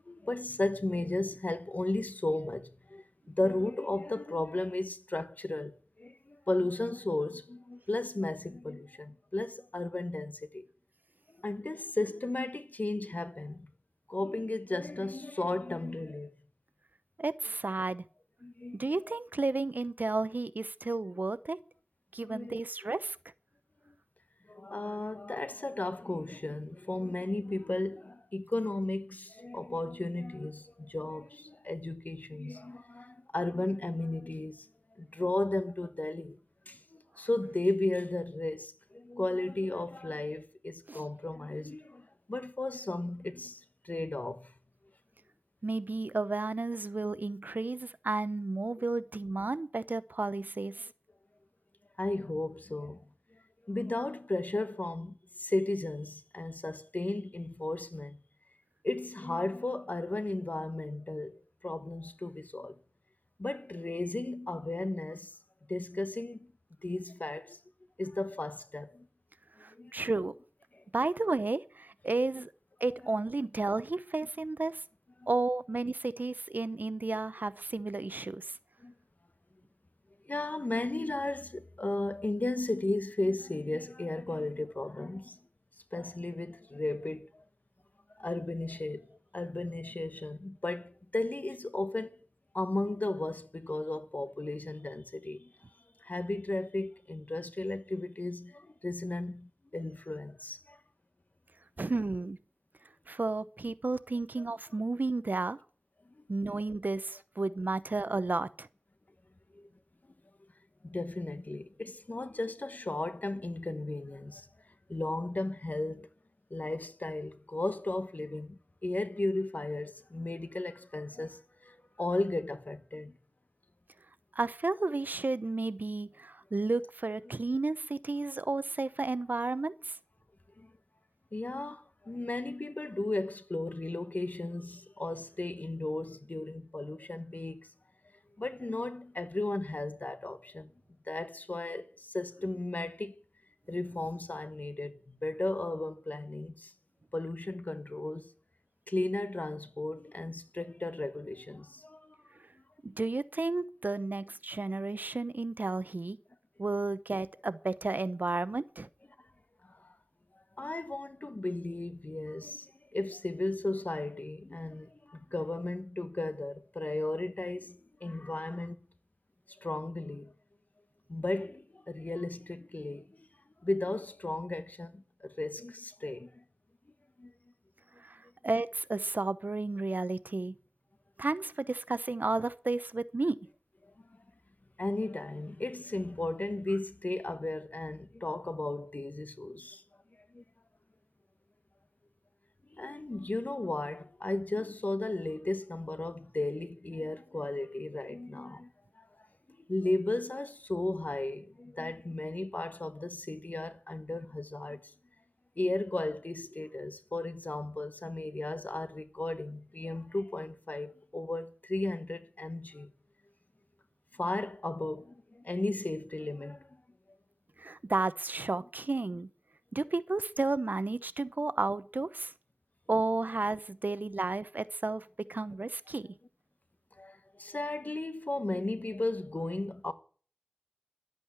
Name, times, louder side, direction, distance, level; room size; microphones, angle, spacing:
voice 1, 0.1-10.7 11.3-13.7 14.1-16.3 18.4-18.8 22.2-22.6 23.9-24.0 24.5-36.4 36.7-44.5 52.0-58.2 58.8-62.8 63.4-65.4 65.7-66.5 66.8-67.6 68.0-69.1 69.7-69.9 70.8-70.9 72.4-72.5 75.2-75.3 78.8-78.9 80.2-85.4 85.9-87.4 88.1-92.2 92.5-95.5 96.0-100.8 106.1-106.2 109.5-109.7 110.8-114.5 114.9-116.1 116.5-123.2 130.6-130.7 131.3-137.7 138.4-140.7 141.1-143.2 143.7-146.7 147.1-148.3 148.9-152.2 159.6-159.9 160.6-168.8 169.6-170.3 171.1-173.3 173.6-176.4 177.2-177.3 183.8-183.9 184.8-189.8 190.3-190.4 192.7-199.3 199.7-204.9 205.6-212.9 214.1-216.8 227.0-229.9, left 2 dB, 60° left, 1.2 m, -35 dB
voice 2, 17.2-18.0 18.7-21.6 22.1-23.2 40.9-41.1 45.6-50.9 69.6-70.3 70.9-72.5 72.8-74.8 75.3-78.6 101.8-102.4 103.1-105.6 106.3-108.7 124.3-130.0 152.8-156.2 156.6-158.9 178.0-180.5 181.2-183.4 217.6-219.3 219.7-222.3 222.9-226.1, right 3 dB, 70° right, 0.8 m, -32 dB
12.0 x 8.4 x 9.3 m
wide cardioid pair, 50°, 3 cm